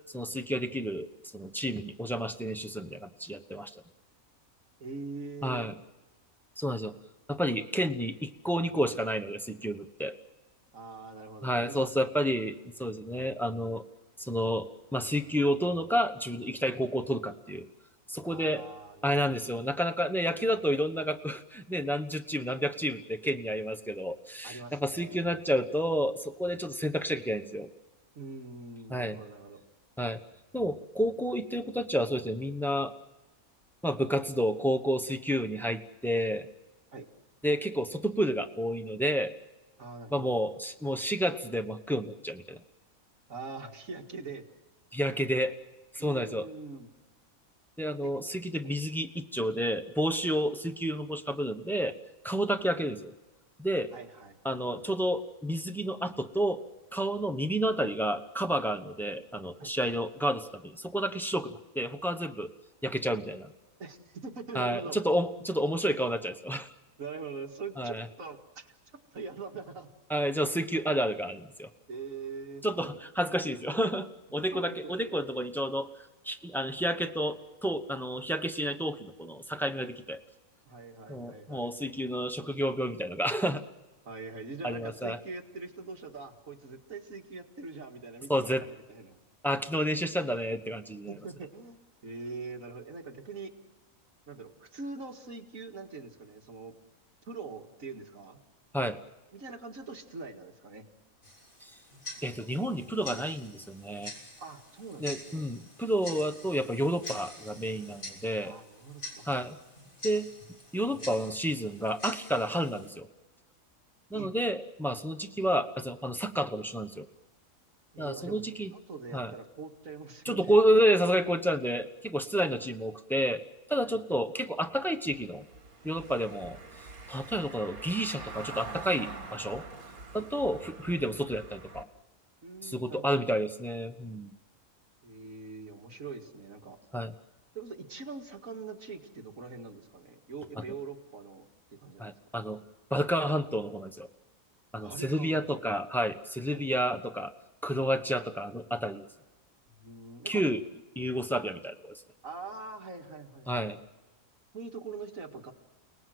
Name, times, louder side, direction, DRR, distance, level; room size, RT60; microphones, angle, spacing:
voice 1, 0.1-1.1 1.3-3.8 5.4-5.7 6.6-7.0 7.3-10.1 11.4-13.8 14.2-17.7 18.1-18.7 19.0-27.7 28.9-29.2 30.0-30.2 30.5-32.9 33.8-36.5 37.4-39.3 40.1-42.6 44.9-45.6 45.9-46.5 47.8-51.9 52.2-53.1 53.6-53.9 54.4-56.6 56.9-62.5 62.8-63.5 64.5-66.7 67.8-68.0 70.1-71.7 72.6-75.9 76.2-80.2 81.1-83.6 84.6-85.2 88.3-88.6 89.4-91.2 98.7-99.0 101.6-101.7 102.2-104.1 105.0-108.5 109.3-109.6 110.0-110.3 110.7-113.1 114.1-117.1 118.0-118.7 119.1-119.3 120.2-123.4 123.7-125.4 125.8-126.6 127.1-129.7 130.1-131.9 132.6-134.3 136.9-137.1 142.0-142.6 142.9-144.1 144.7-147.3 147.6-149.1 150.2-150.6 151.0-152.0 153.5-153.8, equal, ahead, 6 dB, 0.9 m, -30 dB
voice 2, 4.8-5.7 10.7-11.9 18.2-19.3 24.4-25.2 28.1-29.6 36.9-37.1 39.8-40.4 43.3-44.4 46.0-46.9 48.0-48.1 48.6-48.7 53.9-54.6 59.6-59.7 63.8-65.0 67.0-68.8 69.1-69.9 71.9-72.6 74.5-75.2 80.7-81.8 84.1-89.2 91.1-93.5 94.3-96.7 97.3-98.4 99.3-100.9 104.4-105.5 108.4-109.0 109.3-109.5 114.1-114.3 117.9-118.4 118.7-120.6 123.9-124.0 126.2-126.3 130.1-130.3 132.4-133.5 135.0-136.8 137.5-142.1 144.8-145.5 146.5-146.6 149.7-150.4 151.3-151.5 152.2-153.7 154.5-155.5, right 4 dB, 70° right, 3 dB, 2.4 m, -43 dB
Tick-tock, 101.2-112.9, left 1 dB, 35° left, 3.7 m, -46 dB
Car passing by / Engine, 125.1-131.8, right 3 dB, 85° right, 2.3 m, -45 dB
29.5 x 19.0 x 7.9 m, 1.1 s
omnidirectional pair, 1.5 m